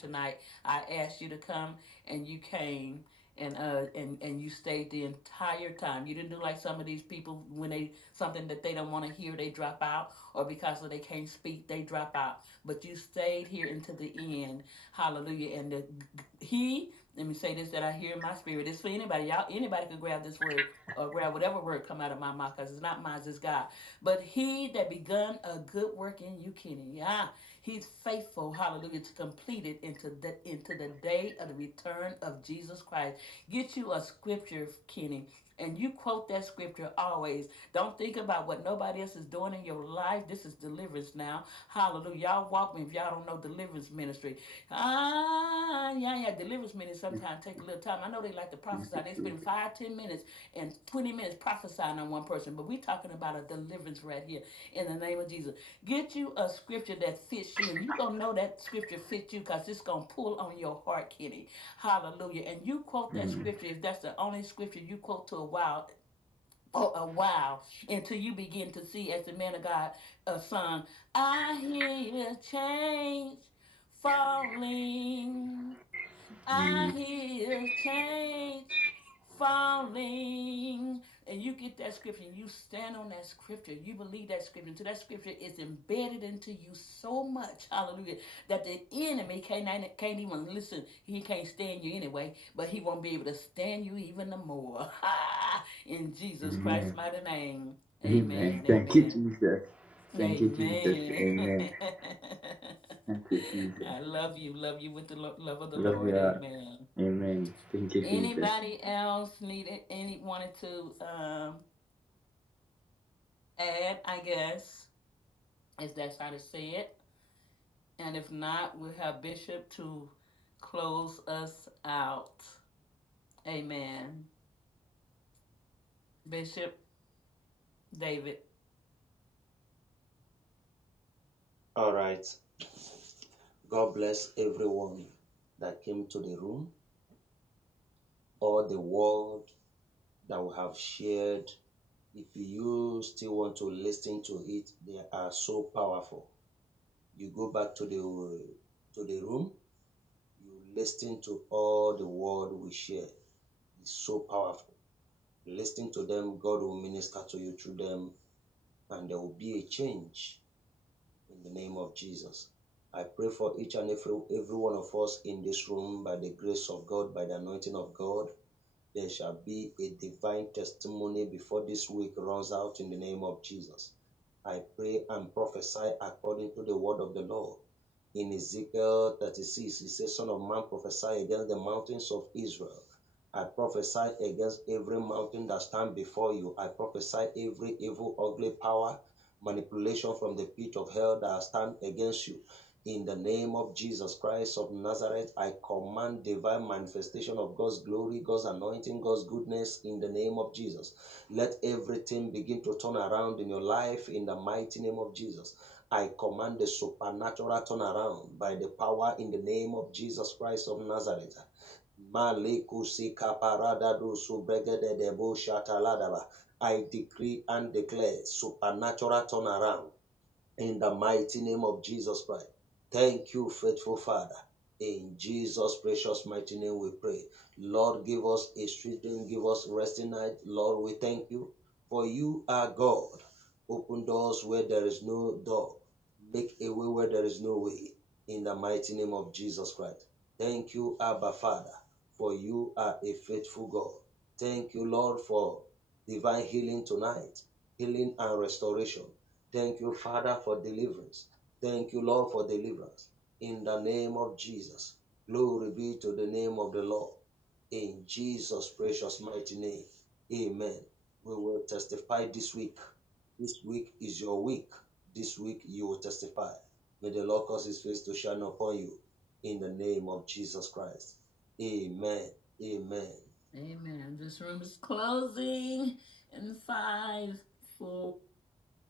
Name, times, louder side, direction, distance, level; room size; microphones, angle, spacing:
voice 1, 0.0-20.6 21.0-65.9 66.7-73.4 73.6-75.8 76.2-78.8 79.4-97.7 98.0-99.1 100.1-103.0 103.3-106.8 108.0-111.6 113.6-114.9 115.8-116.9 118.0-120.1 120.6-122.6 123.4-124.3 126.2-126.7 127.9-128.4 273.5-277.4 277.8-278.1, left 3 dB, 45° left, 1.0 m, -37 dB
voice 2, 57.6-58.0 63.1-63.4 71.3-71.5 75.9-76.1 76.5-76.9 77.6-78.0 78.7-78.9 96.4-96.9 98.0-99.6 100.2-101.7 103.1-103.7 105.7-106.3 107.0-108.5, right 1 dB, 10° right, 0.8 m, -30 dB
voice 3, 131.8-133.1 133.7-135.1 135.6-136.7 138.4-139.4 140.2-141.5 142.1-146.2 147.2-148.5 149.0-149.5 150.4-153.1 153.8-154.6 155.5-158.1 158.9-160.4 161.3-162.5 162.9-168.3 168.9-173.9 174.4-177.5 178.1-182.8 183.3-189.0 189.4-219.9 220.6-222.5 222.9-224.4 224.8-231.5 231.9-235.7 236.2-237.9 238.3-240.0 240.4-241.8 242.2-243.9 244.4-245.6 246.1-247.3 247.8-249.1 249.5-251.2 251.6-252.9 253.4-254.9 255.3-257.1 257.7-259.8 260.3-260.8 261.2-262.9 263.4-264.8 265.1-266.6 267.0-269.0 269.4-271.1 271.6-272.3 272.6-273.2, right 2 dB, 60° right, 0.8 m, -34 dB
5.1 x 2.7 x 2.4 m
cardioid pair, 70°, 12 cm